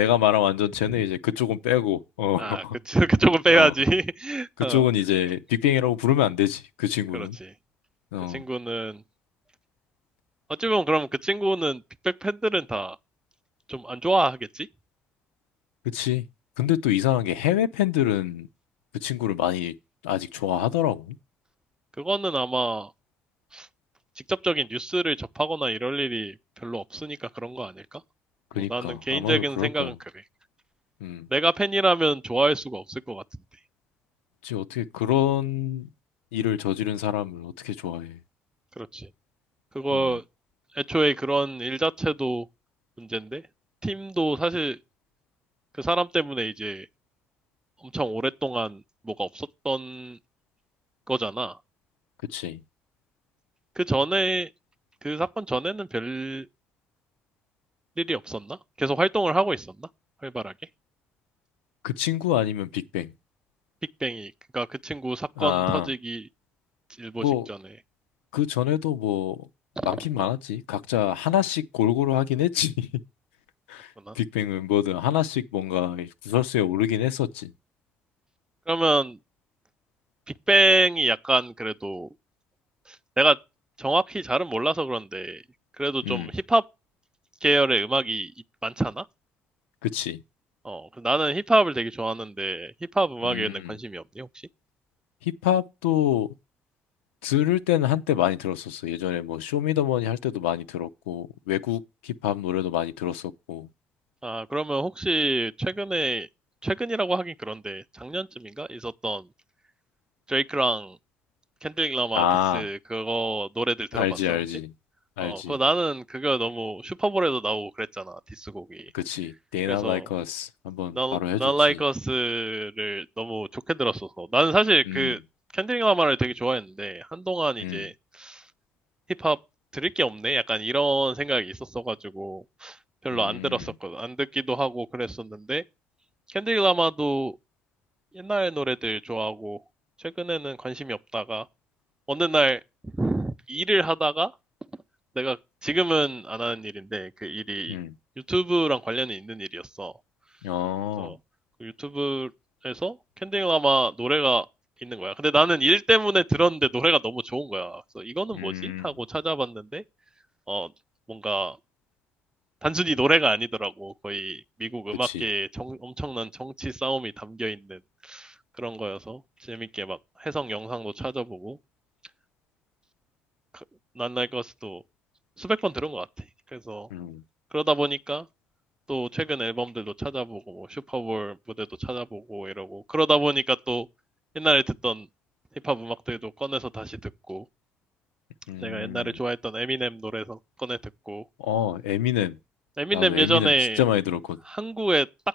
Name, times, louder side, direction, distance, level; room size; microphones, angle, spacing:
voice 1, 0.0-2.8 3.5-3.7 4.7-7.4 8.1-8.4 15.9-16.2 16.6-18.5 18.9-19.7 20.0-21.2 28.5-30.0 31.0-31.3 34.4-35.9 36.3-38.2 39.9-40.2 52.3-52.6 61.8-63.1 65.4-65.9 67.2-67.5 68.3-69.5 69.8-72.9 73.7-77.5 86.0-86.3 89.8-90.2 93.2-93.7 95.2-96.3 97.2-103.7 112.1-112.7 113.9-114.7 115.2-115.6 118.9-121.8 124.9-125.1 127.6-127.8 133.1-133.7 147.7-147.9 150.4-151.2 158.3-158.9 165.0-165.2 176.9-177.2 188.5-189.2 191.4-192.4 192.9-194.4, left 12 dB, 80° left, 0.4 m, -26 dB
voice 2, 2.4-4.8 7.1-7.5 8.3-9.0 10.6-13.0 13.7-14.7 22.0-22.9 23.5-23.7 24.3-26.3 26.6-28.0 28.5-29.9 31.3-33.2 38.8-39.1 39.7-40.2 40.7-42.5 43.0-43.4 43.8-44.8 45.8-46.9 47.8-50.2 51.1-51.6 53.8-54.5 55.0-56.5 58.0-59.9 60.2-60.5 64.0-66.2 67.0-67.6 69.8-70.0 74.1-74.2 78.7-79.2 80.3-82.1 83.2-83.4 83.8-85.4 85.8-86.6 87.4-88.3 88.6-89.1 90.6-94.3 104.2-106.3 106.6-109.3 110.3-111.0 111.6-112.2 112.5-114.4 115.2-118.9 119.7-120.1 120.9-125.2 125.5-128.4 129.2-129.4 129.7-132.8 133.0-135.6 136.3-137.4 138.1-139.6 140.0-141.5 142.1-142.6 142.9-144.3 145.2-145.4 145.6-147.8 148.3-149.9 151.0-151.2 151.6-152.3 152.6-154.5 154.8-159.8 160.5-160.7 161.1-161.6 162.6-169.2 169.5-171.6 174.0-174.8 175.4-176.1 176.5-176.9 177.5-178.3 178.9-183.9 184.3-185.1 185.6-187.4 188.6-190.8 191.1-191.2 192.8-193.8 194.5-195.1, right 2 dB, 15° right, 0.5 m, -26 dB
8.8 x 4.6 x 6.5 m
hypercardioid pair, 45°, 6 cm